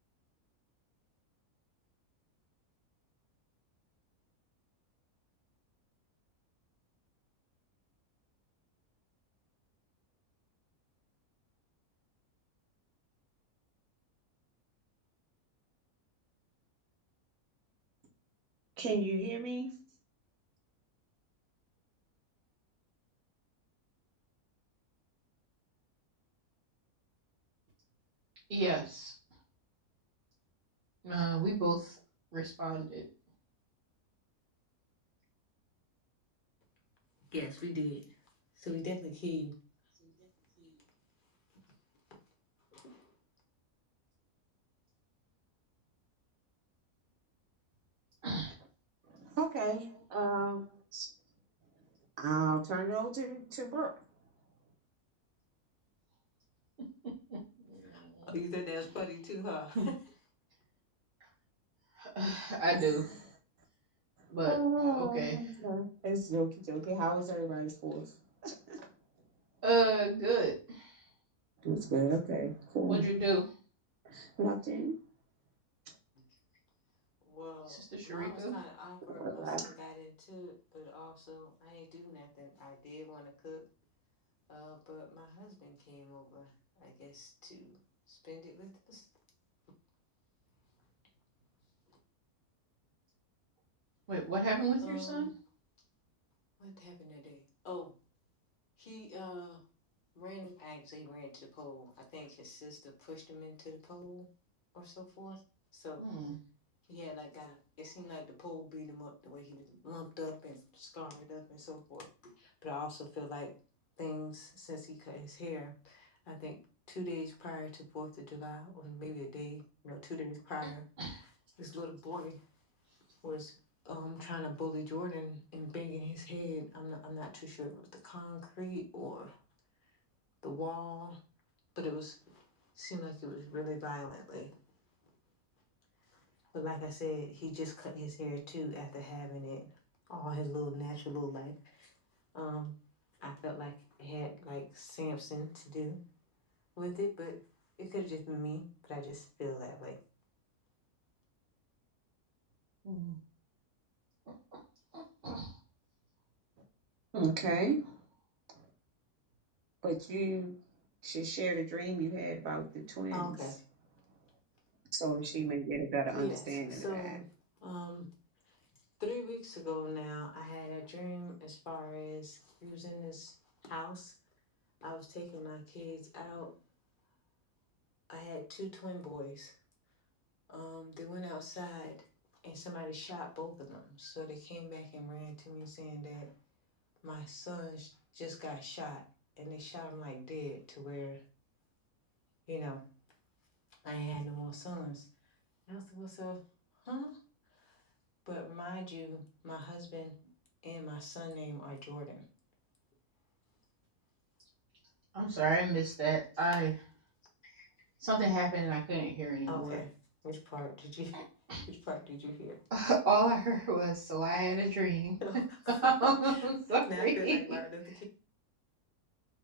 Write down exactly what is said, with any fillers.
Can you hear me? Yes. Uh, we both responded. Yes, we did. So we definitely hear you. Okay. Um, I'll turn it over to, to Brooke. Oh, you said that's funny too, huh? I do. But, okay. It's jokey jokey. How was everybody's fourth? Uh, good. It's good. Okay. Cool. What'd you do? Nothing. Well, Sister Sharika? I was kind of awkward once I got into it, but also I ain't do nothing. I did want to cook, uh, but my husband came over, I guess, to spend it with us. Wait, what happened with um, your son? What happened today? Oh, he uh ran, actually ran to the pole. I think his sister pushed him into the pole or so forth. So hmm. he had like a, it seemed like the pole beat him up the way he was lumped up and scarred up and so forth. But I also feel like things, since he cut his hair, I think two days prior to fourth of July, or maybe a day, you know, two days prior, this little boy was um trying to bully Jordan and banging his head. I'm not I'm not too sure if it was the concrete or the wall, but it was seemed like it was really violently. But like I said, he just cut his hair too after having it, all his little natural little life. Um, I felt like it had like Samson to do with it, but it could have just been me, but I just feel that way. Mm. Okay. But you should share the dream you had about the twins. Okay. So she may get a better understanding yes. so, of that. Um, three weeks ago now, I had a dream as far as we was in this house. I was taking my kids out. I had two twin boys. Um, they went outside and somebody shot both of them. So they came back and ran to me saying that my son just got shot, and they shot him like dead to where, you know, I ain't had no more sons. And I was like, myself, huh? But mind you, my husband and my son name are Jordan. I'm sorry, I missed that. I something happened and I couldn't hear anymore. Okay. Which part did you which part did you hear? All I heard was, so I had a dream. I'm sorry.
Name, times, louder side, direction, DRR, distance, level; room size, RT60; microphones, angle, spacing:
voice 1, 18.8-19.7 49.2-50.6 50.9-51.1 52.2-53.9 64.5-68.1 68.4-68.9 71.6-73.0 74.0-75.0 79.1-79.7 157.1-158.0 158.6-158.7 159.8-160.5 161.0-163.4 164.9-167.1, right 3 dB, 70° right, 2 dB, 1.2 m, -34 dB
voice 2, 28.5-29.1 31.0-32.0 32.3-33.0 40.0-40.1 40.6-40.8 48.2-48.6 49.9-50.0 57.3-58.3 59.7-59.9 61.2-61.3 61.9-63.3 64.3-64.6 65.0-65.6 69.6-71.1 72.9-73.6 77.6-78.6 94.1-95.3 106.0-106.4 120.6-120.7 121.0-121.2 152.8-153.2 154.3-154.6 154.9-155.6 205.1-206.7 208.0-209.8 211.1-211.2 211.5-211.6 212.7-215.2 215.7-217.6, right 3 dB, 40° right, -6 dB, 1.1 m, -32 dB
voice 3, 37.3-38.2 38.6-39.5 42.7-43.1 57.9-59.9 76.2-76.3 77.3-83.7 84.5-87.8 88.1-89.0 94.8-95.3 96.6-97.9 98.8-99.6 100.2-104.3 104.7-105.4 105.7-106.0 106.9-113.5 114.0-116.6 116.9-120.8 121.1-121.2 121.6-122.5 123.2-123.6 123.8-129.4 130.4-131.2 131.8-132.4 132.7-134.6 136.1-136.2 136.5-139.8 140.1-141.9 142.3-142.7 143.2-146.0 146.8-147.4 147.8-150.0 163.1-163.6 166.2-167.3 167.6-168.1 168.5-168.6 169.0-173.3 173.6-174.1 174.8-176.6 178.1-179.6 180.5-182.1 182.4-186.3 187.0-189.0 189.4-191.2 192.5-192.8 193.8-195.1 195.7-196.4 196.8-197.2 197.5-197.8 198.3-200.2 200.6-202.3 207.4-207.7 209.5-209.9 210.2-211.2 211.7-212.6 215.2-215.4 216.9-218.0, left 1 dB, 40° left, 1 dB, 0.9 m, -43 dB
4.5 x 2.3 x 3.2 m, 0.34 s
omnidirectional pair, 1.5 m